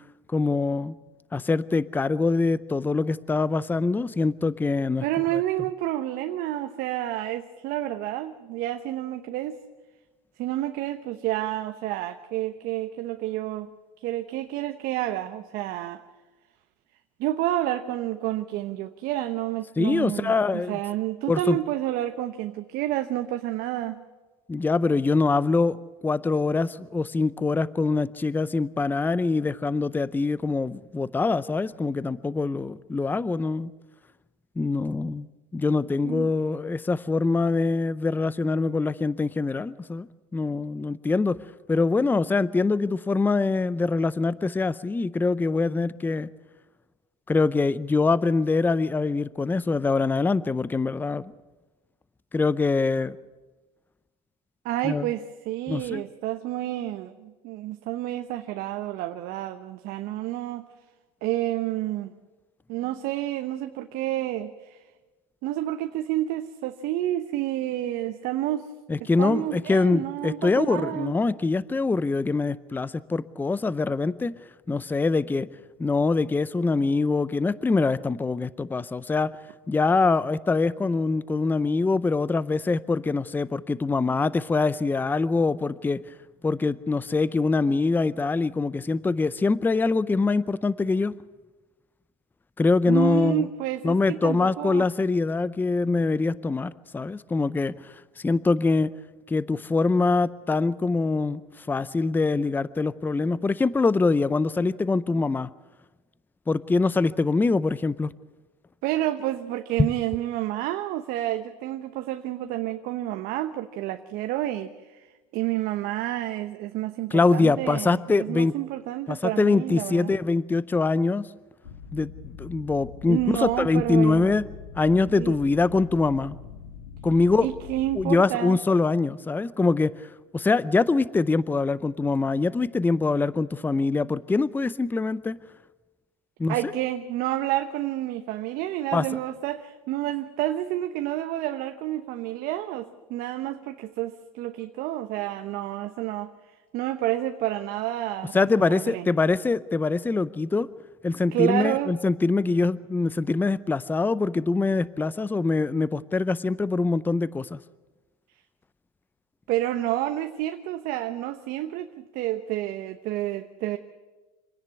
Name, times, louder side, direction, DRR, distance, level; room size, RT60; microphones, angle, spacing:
voice 1, 0.3-1.0 1.3-5.0 19.8-20.8 21.3-21.6 24.5-33.7 34.6-35.3 35.5-40.1 40.3-41.4 41.7-46.3 47.3-51.3 52.3-53.2 54.8-55.1 55.7-56.0 68.9-74.4 74.7-75.5 75.8-79.3 79.7-86.0 86.4-91.1 92.6-93.5 93.8-97.7 98.2-98.9 99.3-105.5 106.5-108.1 109.8-109.9 117.1-118.5 119.1-121.3 121.9-122.1 122.4-124.4 124.8-126.3 127.0-127.5 127.9-129.9 130.3-135.4 136.4-136.5 138.9-139.0 148.3-150.7 151.0-157.6, left 3 dB, 10° left, 18 dB, 0.6 m, -24 dB
voice 2, 5.0-9.6 10.4-13.7 14.0-16.0 17.2-24.0 36.0-36.3 54.6-60.7 61.2-62.1 62.7-64.8 65.4-68.7 69.0-71.1 92.9-94.9 108.8-120.1 123.1-124.4 125.2-125.3 125.7-125.8 127.4-128.6 136.5-149.1 151.3-151.9 159.5-163.8, right 14 dB, 55° right, 8 dB, 1.0 m, -29 dB
sound 1, 121.6-128.2, left 7 dB, 85° left, 1.7 m, -43 dB
26.5 x 10.5 x 9.7 m, 1.2 s
hypercardioid pair, 95°, 18 cm